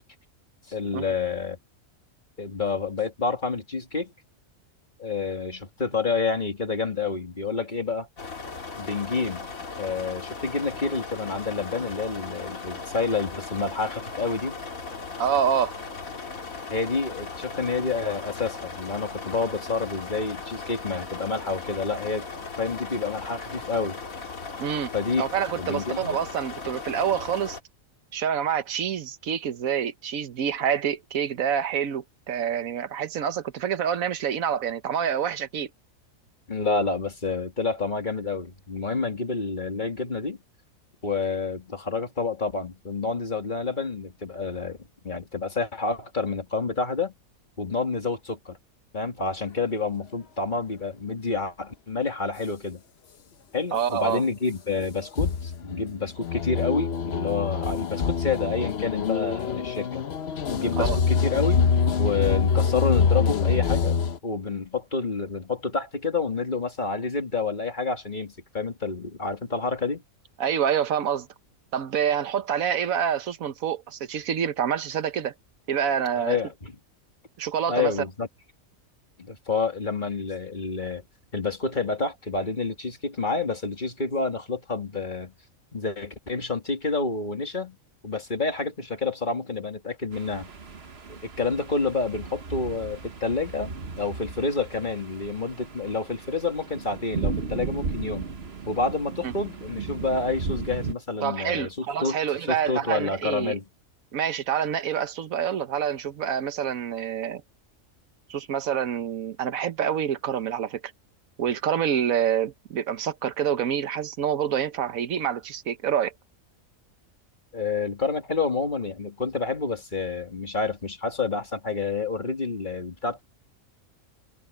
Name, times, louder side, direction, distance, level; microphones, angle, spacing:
voice 1, 0.7-1.6 2.4-4.1 5.0-8.1 8.8-9.5 9.8-14.6 16.7-22.3 22.6-24.0 24.9-25.2 25.6-26.2 36.5-40.4 41.0-44.8 45.0-47.1 47.6-48.6 48.9-52.8 53.5-60.1 60.5-61.7 62.0-70.0 76.1-76.7 77.7-78.3 79.2-81.0 81.3-85.3 85.7-87.8 88.0-90.5 91.1-98.3 98.7-102.2 102.5-103.6 117.5-123.2, left 4 dB, 35° left, 2.5 m, -28 dB
sound 1, 8.2-27.6, left 4 dB, 80° left, 2.6 m, -37 dB
voice 2, 15.2-15.8 24.6-24.9 25.2-27.6 28.1-35.7 53.7-54.2 60.8-61.0 70.4-71.3 71.7-75.3 75.7-76.4 77.4-77.9 99.2-99.3 101.2-103.5 104.1-107.4 108.3-110.8 111.4-116.1, right 8 dB, 80° right, 1.4 m, -27 dB
sound 2, 55.2-64.2, left 6 dB, 55° left, 1.0 m, -25 dB
sound 3, 90.1-100.9, right 4 dB, 50° right, 1.6 m, -35 dB
omnidirectional pair, 1.4 m